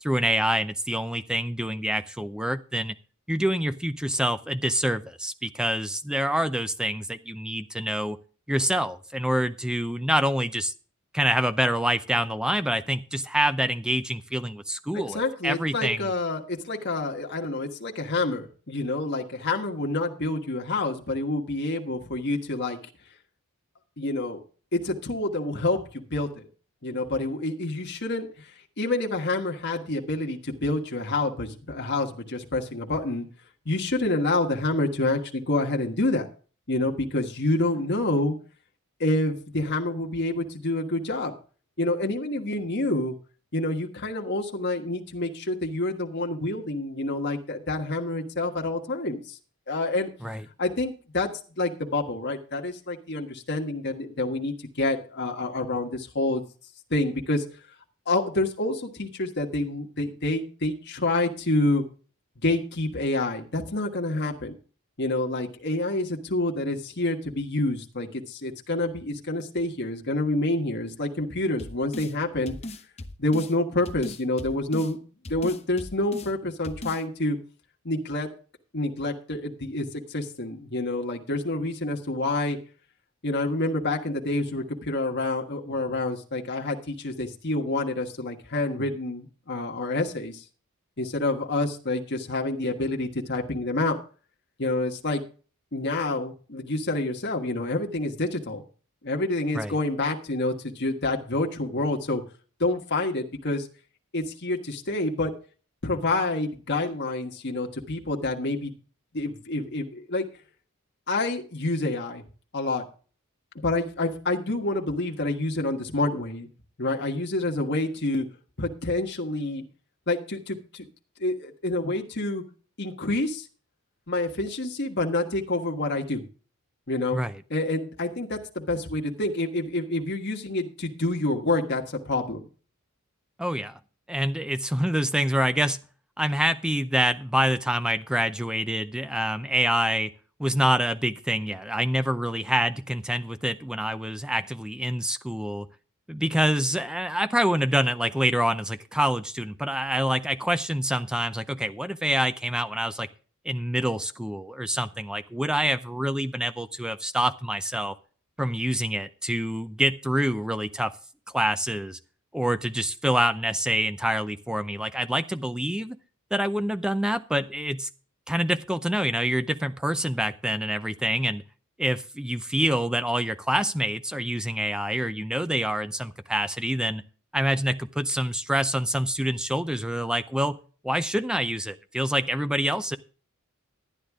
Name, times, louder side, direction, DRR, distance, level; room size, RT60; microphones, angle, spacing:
voice 1, 0.0-2.9 3.3-8.2 8.5-10.7 11.1-16.1 50.2-50.4 99.5-99.7 127.1-127.4 133.4-133.8 134.1-135.8 136.2-140.1 140.4-145.7 146.1-153.1 153.5-157.9 158.4-160.9 161.3-162.0 162.3-166.0 166.3-167.9 168.3-171.4 171.8-177.0 177.3-180.6 180.8-183.0, equal, 5° right, 11 dB, 0.5 m, -26 dB
voice 2, 14.9-22.8 24.0-24.4 24.7-26.5 26.8-28.5 28.8-33.3 33.6-36.3 36.7-38.3 39.0-41.3 41.8-43.1 43.5-49.4 49.7-50.1 50.6-51.3 51.6-56.4 56.9-57.4 58.1-61.8 62.4-64.6 65.0-72.6 73.2-75.0 75.3-77.4 77.8-78.3 78.7-82.6 83.2-90.4 91.0-94.0 94.6-95.2 95.7-98.6 99.0-102.2 102.6-103.7 104.1-105.3 105.8-108.7 109.1-110.3 111.1-112.2 112.5-112.9 113.6-116.5 116.8-118.3 118.6-119.6 120.1-120.8 121.2-122.4 122.8-123.5 124.1-126.2 126.9-127.2 127.5-132.4, left 2 dB, 50° left, 2 dB, 1.5 m, -28 dB
sound 1, 71.6-72.1 72.5-73.5 73.9-74.9 75.3-76.3 76.6-77.0, left 1 dB, 30° left, 0.8 m, -38 dB
12.0 x 9.9 x 3.6 m, 0.38 s
head